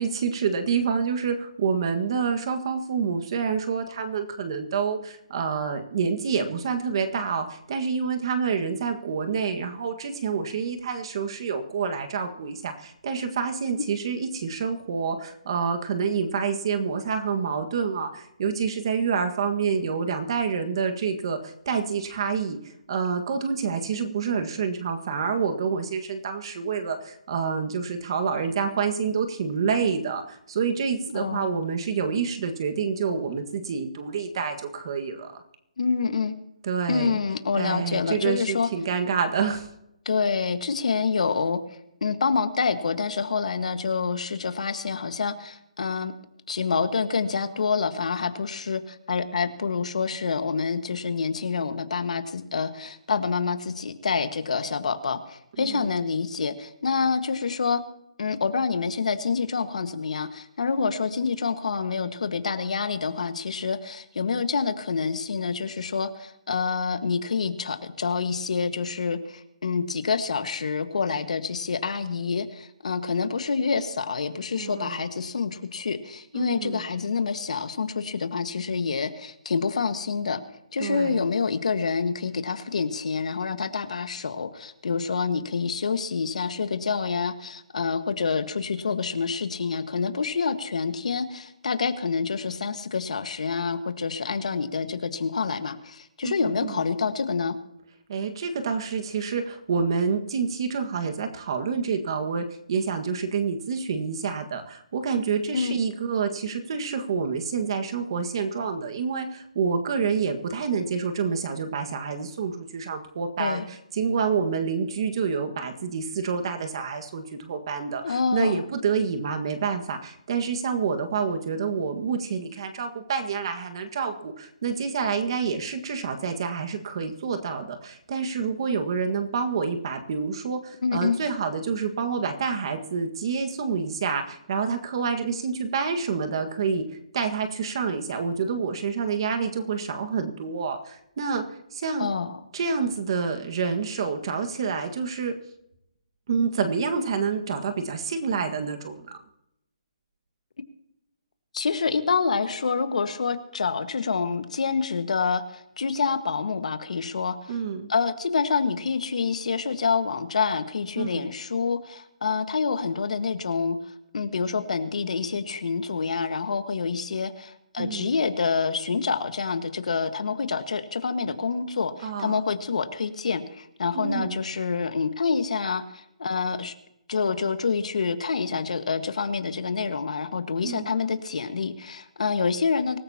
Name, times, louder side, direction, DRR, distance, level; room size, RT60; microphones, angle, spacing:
voice 1, 0.0-22.6 22.9-35.3 36.6-37.1 37.5-39.7 55.6-55.9 74.6-75.1 76.3-76.9 80.8-81.2 96.2-96.7 98.1-136.8 137.1-141.4 141.7-142.1 142.5-145.4 146.3-149.2 157.5-157.9 161.0-161.3 167.8-168.1 172.0-172.4 173.9-174.4 180.6-180.9, right 5 dB, 40° right, 6 dB, 1.7 m, -28 dB
voice 2, 31.1-31.5 35.8-36.3 36.9-38.7 40.0-41.6 42.0-46.1 46.5-57.8 58.2-80.4 80.7-97.5 105.5-105.8 113.4-113.7 118.0-118.6 130.8-131.2 142.0-142.4 151.5-157.6 157.9-163.8 164.1-176.7 177.1-183.0, left 5 dB, 65° left, 9 dB, 1.6 m, -27 dB
24.5 x 14.5 x 2.9 m, 0.79 s
hypercardioid pair, 170°, 4 cm